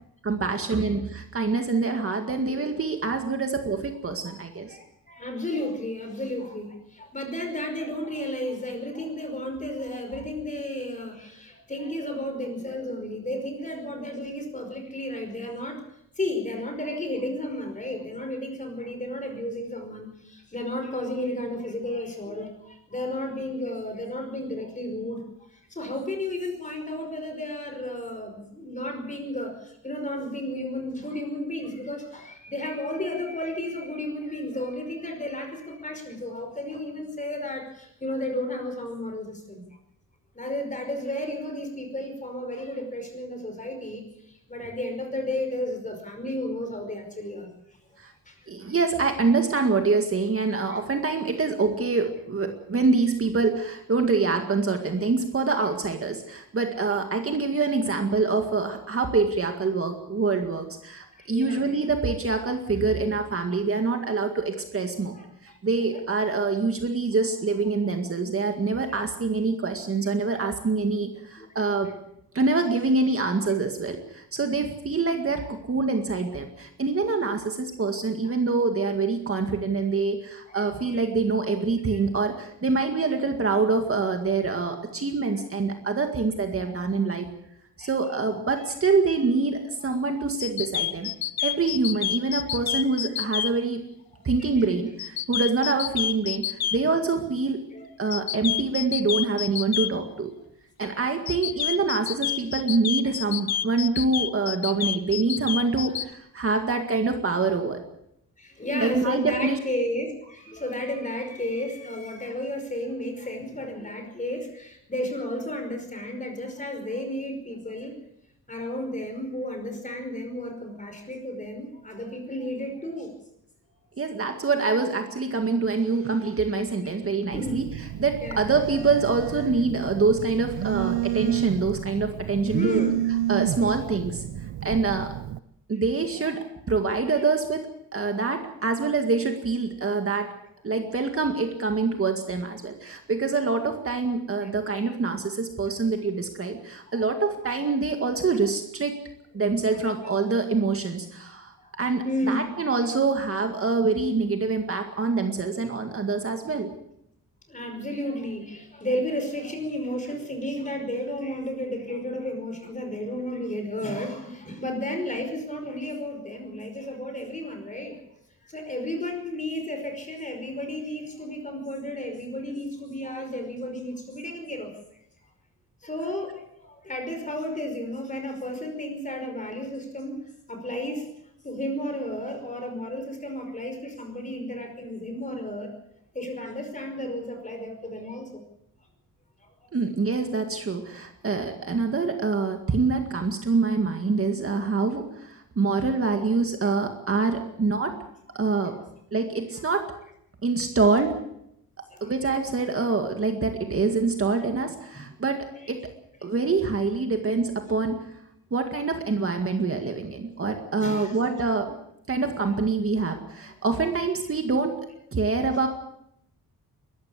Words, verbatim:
compassion and kindness in their heart, then they will be as good as a perfect person, I guess. Absolutely, absolutely. But then that they don't realize that everything they want is everything they uh, think is about themselves only. They think that what they're doing is perfectly right. They are not, see, they're not directly hitting someone, right? They're not hitting somebody, they're not abusing someone, they're not causing any kind of physical assault, they're not being, uh, they're not being directly rude. So how can you even point out whether they are uh, not being, uh, you know, not being human, good human beings? Because they have all the other qualities of good human beings. The only thing that they lack is compassion. So how can you even say that you know they don't have a sound moral system? That is that is where you know these people form a very good impression in the society. But at the end of the day, it is the family who knows how they actually are. Yes, I understand what you're saying, and uh, oftentimes it is okay w- when these people don't react on certain things for the outsiders. But uh, I can give you an example of uh, how patriarchal work, world works. Usually, the patriarchal figure in our family, they are not allowed to express more. They are uh, usually just living in themselves. They are never asking any questions or never asking any, uh, or never giving any answers as well. So they feel like they're cocooned inside them. And even a narcissist person, even though they are very confident and they uh, feel like they know everything, or they might be a little proud of uh, their uh, achievements and other things that they have done in life. So, uh, but still, they need someone to sit beside them. Every human, even a person who has a very thinking brain, who does not have a feeling brain, they also feel uh, empty when they don't have anyone to talk to. And I think even the narcissist people need someone to uh, dominate. They need someone to have that kind of power over. Like Yeah, so my in that definition. case, so that in that case, uh, whatever you're saying makes sense, but in that case, they should also understand that just as they need people around them who understand them, who are compassionate to them, other people need it too. Yes, that's what I was actually coming to, and you completed my sentence very nicely. That Yeah. other peoples also need uh, those kind of uh, attention, those kind of attention to uh, small things, and uh, they should provide others with uh, that, as well as they should feel uh, that like welcome it coming towards them as well. Because a lot of time, uh, the kind of narcissist person that you describe, a lot of time they also restrict themselves from all the emotions, and that can also have a very negative impact on themselves and on others as well. Absolutely. There'll be restriction emotions thinking that they don't want to get depleted of emotions and they don't want to get hurt. But then life is not only about them, life is about everyone, right? So everyone needs affection, everybody needs to be comforted, everybody needs to be asked, everybody needs to be taken care of. So that is how it is, you know, when a person thinks that a value system applies to him or her, or a moral system applies to somebody interacting with him or her, they should understand the rules apply them to them also. Mm, yes, that's true. Uh, another uh, thing that comes to my mind is uh, how moral values uh, are not uh, like it's not installed, which I've said uh, like that it is installed in us, but it very highly depends upon what kind of environment we are living in, or uh, what uh, kind of company we have. Oftentimes, we don't care about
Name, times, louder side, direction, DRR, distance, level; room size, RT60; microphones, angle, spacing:
voice 1, 0.2-4.8 48.0-48.1 48.5-65.1 65.4-71.9 72.3-87.3 87.8-91.1 91.4-93.8 94.2-97.6 98.0-100.3 100.8-107.8 108.7-109.6 124.0-127.6 128.0-132.8 133.3-134.2 134.6-135.1 135.7-137.7 137.9-140.3 140.6-149.0 149.3-156.7 189.7-198.0 198.3-198.8 199.1-199.9 200.4-201.2 202.0-205.8 206.2-208.0 208.5-211.7 212.1-214.8 215.1-215.7, right 4 dB, 35° right, 5 dB, 2.0 m, -25 dB
voice 2, 4.7-15.8 16.2-25.2 25.7-39.6 40.3-44.0 44.3-47.5 48.3-48.4 50.7-50.8 61.1-61.8 65.1-65.6 65.9-66.0 71.4-71.7 75.3-75.4 78.2-78.3 80.5-81.1 81.9-82.0 86.6-86.8 87.8-88.2 94.1-94.2 94.6-94.7 97.2-97.3 97.7-97.9 105.9-106.0 107.6-107.8 108.4-118.0 118.5-123.1 127.3-127.6 127.8-128.4 132.5-132.9 133.6-133.8 136.2-136.3 137.1-137.2 138.6-138.7 144.4-144.5 144.7-144.9 146.9-147.1 147.4-147.7 151.6-151.7 152.0-152.5 157.5-168.0 168.4-174.7 175.8-181.1 181.4-185.7 186.1-188.4 194.4-194.5 198.7-198.8 199.5-199.6 201.9-202.1 205.5-205.7 210.8-211.4, left 1 dB, 20° left, 5 dB, 5.3 m, -33 dB
sound 1, 90.4-93.5 95.0-96.8 98.1-99.9 101.3-106.0, left 11 dB, 75° left, 0.9 m, -28 dB
Telephone, 127.3-135.4, right 13 dB, 90° right, 0.8 m, -30 dB
22.5 x 14.0 x 8.4 m, 0.76 s
wide cardioid pair, 140°, 36 cm